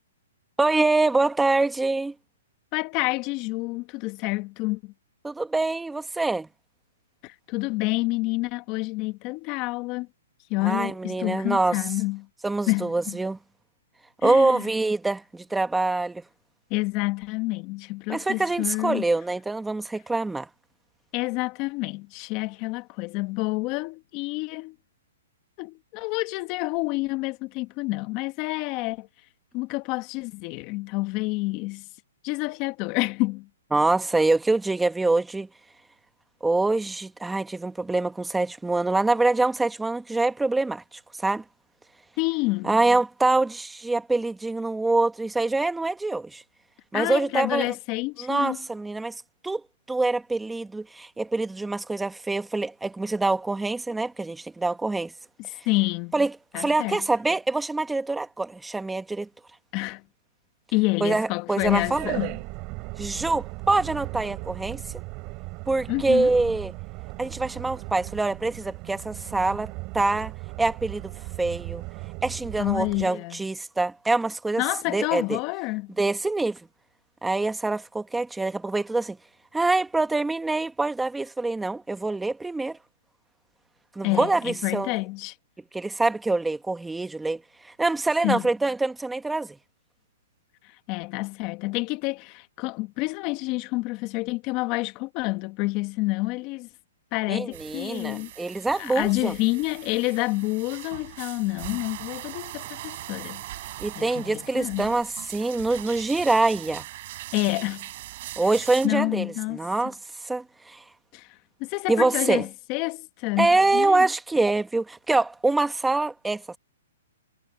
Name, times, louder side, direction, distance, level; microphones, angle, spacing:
voice 1, 0.6-2.1 5.2-6.5 10.6-11.8 12.4-13.4 14.2-16.2 18.1-20.5 33.7-35.5 36.4-40.8 41.2-41.4 42.6-46.4 46.9-47.7 48.2-49.1 49.4-49.6 49.9-55.1 56.1-59.3 61.0-62.0 63.0-64.8 65.7-66.7 67.2-70.3 70.6-71.1 71.4-71.8 72.2-74.6 74.9-75.4 76.0-76.6 77.2-79.2 79.5-82.8 83.9-84.9 85.7-89.5 97.3-99.3 103.8-106.8 108.4-109.9 110.2-110.8 111.9-112.4 113.4-116.6, right 2 dB, 5° right, 1.7 m, -25 dB
voice 2, 2.7-4.9 7.2-10.1 10.5-12.3 12.7-13.2 14.2-14.7 16.7-19.0 21.1-24.7 25.6-29.1 29.5-31.9 32.2-33.5 42.2-42.8 46.9-48.6 55.4-56.1 56.5-57.0 59.7-60.0 60.7-62.4 65.9-66.3 72.6-73.4 74.6-75.9 84.0-85.3 88.2-88.5 90.9-96.7 97.1-98.3 98.7-103.6 103.9-104.9 107.3-107.9 108.4-108.5 108.8-109.6 109.8-109.9 111.1-114.0, left 23 dB, 35° left, 1.7 m, -28 dB
sound 1, 61.6-73.1, right 26 dB, 35° right, 3.5 m, -37 dB
sound 2, 97.5-108.9, right 16 dB, 50° right, 6.7 m, -40 dB
hypercardioid pair, 145°, 0 cm